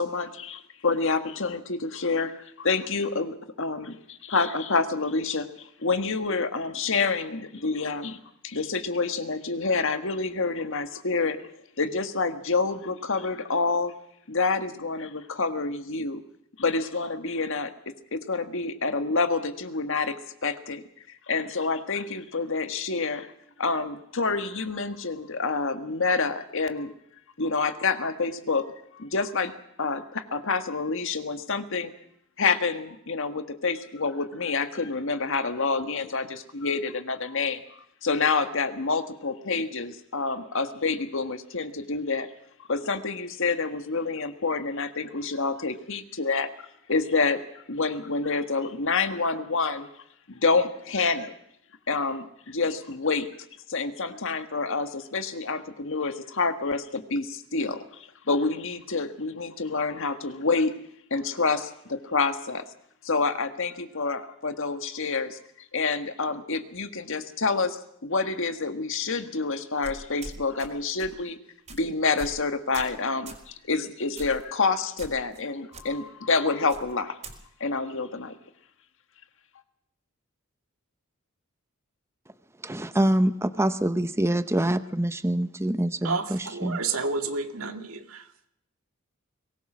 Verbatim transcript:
so much for the opportunity to share. Thank you, um, Apostle Alicia. When you were um, sharing the um, the situation that you had, I really heard in my spirit that just like Job recovered all, God is going to recover you, but it's going to be in a it's, it's going to be at a level that you were not expecting. And so I thank you for that share. Um, Tori, you mentioned uh, Meta, and you know I've got my Facebook. Just like uh, Apostle Alicia, when something happened, you know, with the Facebook, well, with me, I couldn't remember how to log in, so I just created another name. So now I've got multiple pages. Um, us baby boomers tend to do that. But something you said that was really important, and I think we should all take heed to that, is that when when there's a nine one one, don't panic. Um, just wait. And sometimes for us, especially entrepreneurs, it's hard for us to be still. But we need to we need to learn how to wait and trust the process. So I, I thank you for, for those shares. And um, if you can just tell us what it is that we should do as far as Facebook. I mean, should we be Meta certified? Um, is is there a cost to that? And, and that would help a lot. And I'll yield the mic. Um, Apostle Alicia, do I have permission to answer the question? Of course, I was waiting on you.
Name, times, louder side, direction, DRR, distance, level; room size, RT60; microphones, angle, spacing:
voice 1, 0.0-11.4 11.8-13.9 14.3-16.2 16.6-17.7 18.1-20.2 20.4-20.8 21.3-23.3 23.6-26.9 27.4-29.5 29.8-31.9 32.4-37.6 38.0-42.3 42.7-46.5 46.9-49.9 50.3-51.3 51.9-53.3 53.7-60.7 61.1-62.6 63.0-65.4 65.7-71.4 71.7-77.2 77.6-78.3, left 4 dB, 65° left, 8 dB, 1.6 m, -28 dB
sound 1, 69.8-70.7 71.0-71.2 71.7-71.8 72.2-72.4 72.7-73.0 73.3-73.5 74.2-74.4 75.0-75.4 75.7-75.8 76.7-77.4, right 2 dB, 35° right, 4.0 m, -42 dB
voice 2, 82.6-86.8, right 1 dB, 10° right, 11 dB, 0.8 m, -25 dB
voice 3, 86.0-88.3, right 4 dB, 70° right, 6 dB, 2.1 m, -30 dB
22.5 x 19.5 x 6.2 m, 0.74 s
head